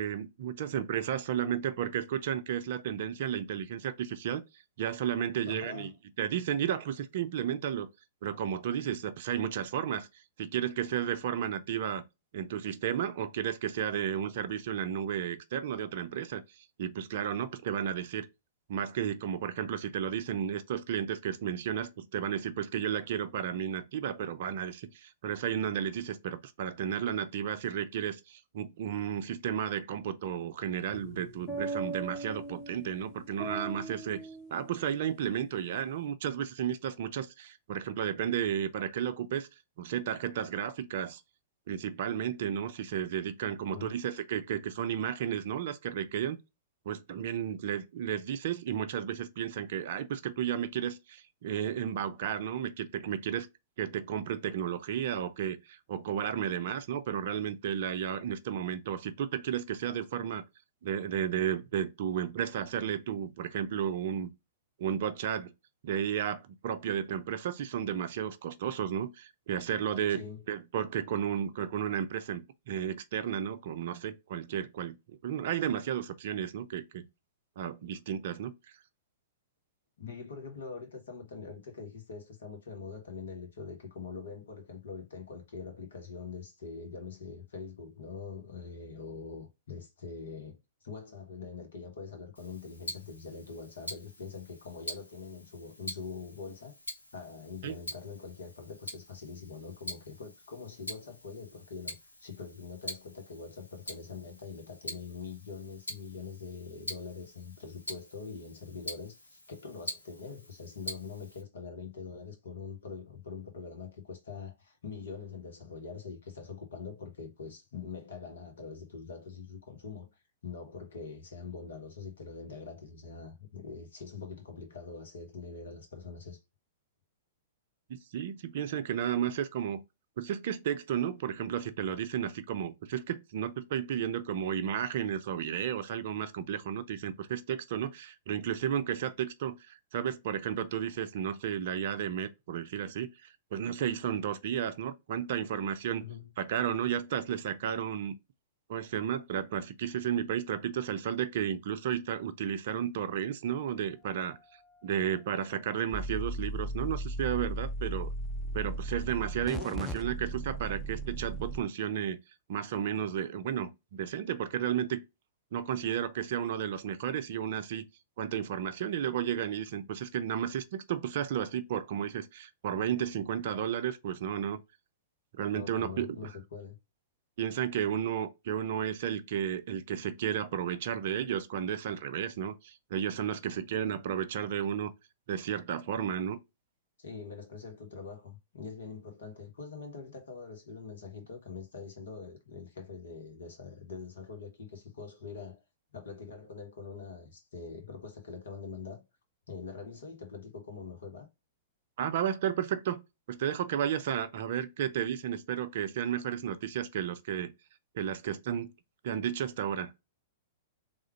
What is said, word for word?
Muchas empresas solamente porque escuchan que es la tendencia en la inteligencia artificial, ya solamente llegan Ajá. y, y te dicen, mira, pues es que implementalo. Pero como tú dices, pues hay muchas formas. Si quieres que sea de forma nativa en tu sistema o quieres que sea de un servicio en la nube externo de otra empresa. Y pues claro, ¿no? Pues te van a decir, más que como por ejemplo, si te lo dicen estos clientes que mencionas, pues te van a decir, pues que yo la quiero para mi nativa, pero van a decir, pero es ahí en donde les dices, pero pues para tenerla nativa si requieres un, un sistema de cómputo general de tu empresa demasiado potente, ¿no? Porque no nada más ese, ah, pues ahí la implemento ya, ¿no? Muchas veces en estas, muchas, por ejemplo, depende para qué lo ocupes, no sé, tarjetas gráficas, principalmente, ¿no? Si se dedican, como tú dices, que, que, que son imágenes, ¿no? Las que requieren, pues también les, les dices y muchas veces piensan que, ay, pues que tú ya me quieres eh, embaucar, ¿no? Me, qui- te- me quieres que te compre tecnología o que o cobrarme de más, ¿no? Pero realmente la, ya en este momento, si tú te quieres que sea de forma de, de, de, de tu empresa, hacerle tú, por ejemplo, un, un bot chat de I A propio de tu empresa, sí son demasiados costosos, ¿no? Y hacerlo de, Sí. de- porque con un, con una empresa eh, externa, ¿no? Como, no sé, cualquier, cual, bueno, hay demasiadas opciones, ¿no? Que, que, ah, distintas, ¿no? Y por ejemplo, ahorita estamos también, ahorita que dijiste esto, está mucho de moda también el hecho de que como lo ven, por ejemplo, ahorita en cualquier aplicación, de este, llámese Facebook, ¿no? Eh, o este WhatsApp, en en el que ya puedes hablar con una inteligencia artificial en tu WhatsApp, ellos piensan que como ya lo tienen en su, bo- en su bolsa, a Sí, implementarlo en cualquier parte, pues es facilísimo, ¿no? Como que, pues, como si WhatsApp puede, porque yo no, sí, pero no te das cuenta que WhatsApp pertenece a Meta y Meta tiene millones y millones de dólares en presupuesto y en servidores que tú no vas a tener. O sea, si no, no me quieres pagar veinte dólares por un, pro- por un programa que cuesta millones en desarrollarse y que estás ocupando porque pues Meta gana a través de tus datos y su consumo, no porque sean bondadosos y te lo den de a gratis. O sea, eh, sí es un poquito complicado hacerle ver a las personas eso. sí, sí, sí piensan que nada más es como, pues es que es texto, ¿no? Por ejemplo, si te lo dicen así como, pues es que no te estoy pidiendo como imágenes o videos, algo más complejo, ¿no? Te dicen, pues es texto, ¿no? Pero inclusive aunque sea texto, sabes, por ejemplo, tú dices, no sé, la I A de Met, por decir así, pues no se hizo en dos días, ¿no? ¿Cuánta información Ujú. sacaron, ¿no? Ya hasta le sacaron, ¿cómo se llama? Trapo, así que dices en mi país, trapitos al sol de que incluso ita- utilizaron torrents, ¿no? De, para de para sacar demasiados libros, ¿no? No sé si sea verdad, pero, pero pues es demasiada información la que se usa para que este chatbot funcione más o menos de, bueno, decente, porque realmente no considero que sea uno de los mejores y aún así cuánta información y luego llegan y dicen, pues es que nada más es texto, pues hazlo así por, como dices, por veinte cincuenta dólares, pues no, no, realmente No, pues uno pi- no, no se puede. piensan que uno, que uno es el que, el que se quiere aprovechar de ellos, cuando es al revés, ¿no? Ellos son los que se quieren aprovechar de uno de cierta forma, ¿no? Sí, menospreciar tu trabajo. Y es bien importante. Justamente ahorita acabo de recibir un mensajito que me está diciendo el, el jefe de, de, esa- de desarrollo aquí que si puedo subir a, a platicar con él con una este, propuesta que le acaban de mandar. Eh, la reviso y te platico cómo me fue, ¿va? Ah, va, va a estar perfecto. Pues te dejo que vayas a, a ver qué te dicen. Espero que sean mejores noticias que los que, que las que están, que han dicho hasta ahora.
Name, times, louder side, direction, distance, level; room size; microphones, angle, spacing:
voice 1, 0.0-4.4 4.8-5.9 6.2-7.9 8.2-10.1 10.4-12.0 12.3-16.4 16.8-18.3 18.7-34.2 34.5-39.5 39.8-41.2 41.7-46.4 46.9-53.5 53.8-60.4 60.8-64.3 64.8-65.5 65.8-77.1 77.6-78.5 97.6-97.8 127.9-129.8 130.2-146.1 146.4-148.1 148.7-154.4 154.8-158.1 158.5-162.2 162.5-165.0 165.5-167.9 168.2-174.6 175.3-176.2 177.4-184.9 185.3-186.4 202.0-203.0 203.3-207.5 207.9-208.7 209.0-209.9, right 9 dB, 55° right, 0.5 m, -33 dB
voice 2, 5.5-5.9 43.7-43.9 70.1-70.4 80.0-90.6 90.8-96.8 97.1-120.1 120.4-126.4 146.0-146.3 159.6-159.9 175.5-176.8 187.0-195.6 195.9-199.0 199.5-201.3, left 5 dB, 70° left, 1.3 m, -43 dB
mysterious piano, 30.9-35.3, right 3 dB, 25° left, 1.5 m, -40 dB
Tick-tock, 92.3-111.4, equal, 85° left, 0.9 m, -45 dB
sound 1, 155.9-161.6, right 1 dB, 5° left, 0.6 m, -36 dB
3.7 x 2.4 x 4.3 m
figure-of-eight pair, 105°, 0 cm